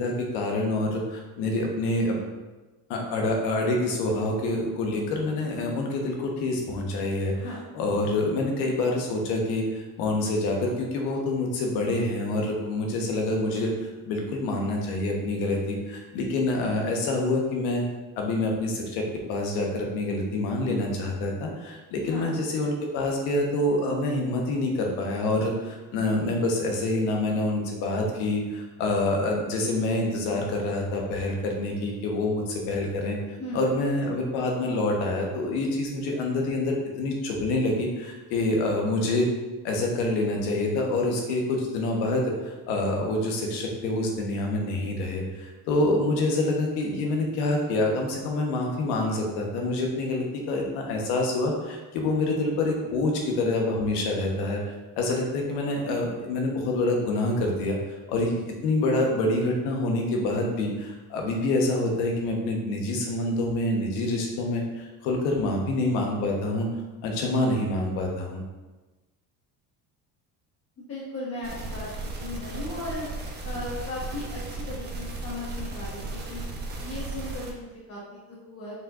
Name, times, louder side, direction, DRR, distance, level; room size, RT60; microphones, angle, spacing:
voice 1, 0.0-2.2 2.9-7.5 7.7-17.8 18.2-19.0 19.3-39.3 39.6-57.8 58.1-66.7 67.0-68.4, left 2 dB, 75° left, 1 dB, 1.2 m, -27 dB
voice 2, 22.0-22.4 33.4-33.6 70.9-73.1 73.4-76.4 76.8-78.8, left 2 dB, 35° left, -7 dB, 1.3 m, -37 dB
sound 1, 71.4-77.5, right 2 dB, 25° right, 0.8 m, -35 dB
5.5 x 3.6 x 2.5 m, 1.2 s
supercardioid pair, 115°, 40 cm